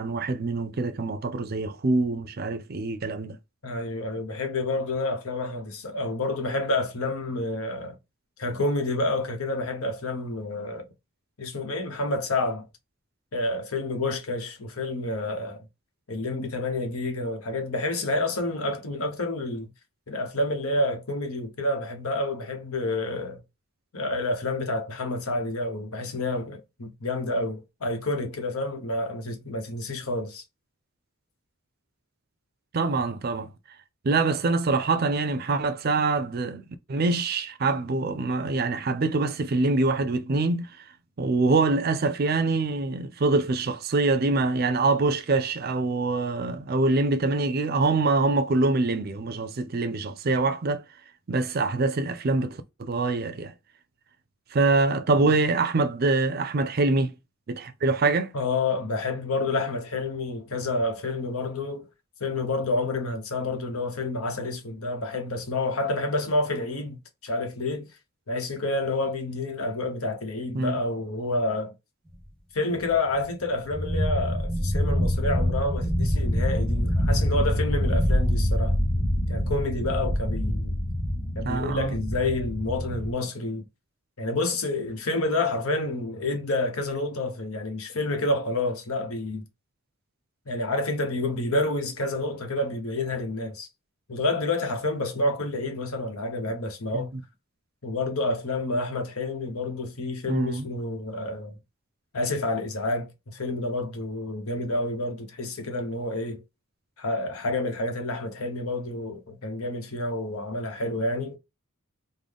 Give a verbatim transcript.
واحد منهم كده كان معتبره زي اخوه، مش عارف ايه الكلام ده. ايوه ايوه، بحب برضه انا افلام احمد السقا، او برضه بحب افلام آه، ككوميدي بقى وككده. بحب افلام آه، اسمه ايه، محمد سعد. آه، فيلم بوشكاش، وفيلم آه، الليمبي تمانية جيجا والحاجات دي. بحس ان هي اصلا اكتر من اكتر ال- الافلام اللي هي كوميدي وكده بحبها قوي. بحب آه، الافلام بتاعت محمد سعد دي قوي. بحس ان هي جامده قوي، ايكونيك كده، فاهم؟ ما ما تت- ما تتنسيش خالص. طبعا طبعا. لا بس انا صراحة يعني محمد سعد مش حبه، ما- يعني حبيته بس في الليمبي واحد واتنين، وهو للأسف يعني فضل في الشخصية دي. ما يعني اه بوشكاش او او الليمبي تمانية جيجا، هم هم كلهم الليمبي، هم شخصية الليمبي شخصية واحدة، بس أحداث الأفلام بتتغير يعني. فطب وأحمد أحمد حلمي بتحب له حاجة؟ اه، بحب برضو لاحمد حلمي كذا فيلم برضو. فيلم برضو عمري ما هنساه برضو، اللي هو فيلم عسل اسود ده. بحب اسمعه، حتى بحب اسمعه في العيد، مش عارف ليه. بحس كده اللي هو بيديني الاجواء بتاعت العيد مم. بقى. وهو فيلم كده، عارف انت الافلام اللي هي في السينما المصريه عمرها ما تتنسي نهائي دي. حاسس ان هو ده فيلم من الافلام دي الصراحه، ككوميدي بقى، وكبي كان آه بيقول لك آه. ازاي المواطن المصري. يعني بص، الفيلم ده حرفيا ادى كذا نقطة في، يعني مش فيلم كده وخلاص، لا بي يعني عارف انت بي- بيبروز كذا نقطة كده، بيبينها للناس. ولغاية دلوقتي حرفيا بسمعه كل عيد مثلا ولا حاجة، بحب اسمعه. وبرضه افلام احمد حلمي برضه، في فيلم مم. اسمه آه، اسف على الازعاج. الفيلم ده برضه جامد قوي برضه. تحس كده ان هو ايه، ح- حاجة من الحاجات اللي احمد حلمي برضه كان جامد فيها وعملها حلو يعني.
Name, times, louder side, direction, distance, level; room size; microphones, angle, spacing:
voice 1, 0.0-3.4 32.7-33.5 34.0-36.6 36.9-40.7 41.2-50.8 51.3-53.5 54.5-57.1 57.5-58.3 70.5-70.8 81.4-81.9 96.9-97.2 100.3-100.7, right 3 dB, 45° right, 0.4 m, -25 dB
voice 2, 3.6-8.0 8.4-10.8 11.4-12.7 13.3-15.6 16.1-19.7 20.1-23.4 23.9-30.4 55.2-55.3 58.3-61.9 62.2-67.9 68.3-71.7 72.5-78.8 79.3-80.7 81.3-83.7 84.2-89.4 90.5-93.7 94.1-97.1 97.8-101.6 102.1-106.4 107.0-111.4, left 2 dB, 85° left, 1.0 m, -29 dB
sound 1, 72.9-73.0 73.1-73.2 73.6-83.1, equal, 5° left, 0.8 m, -25 dB
3.7 x 2.1 x 3.4 m
head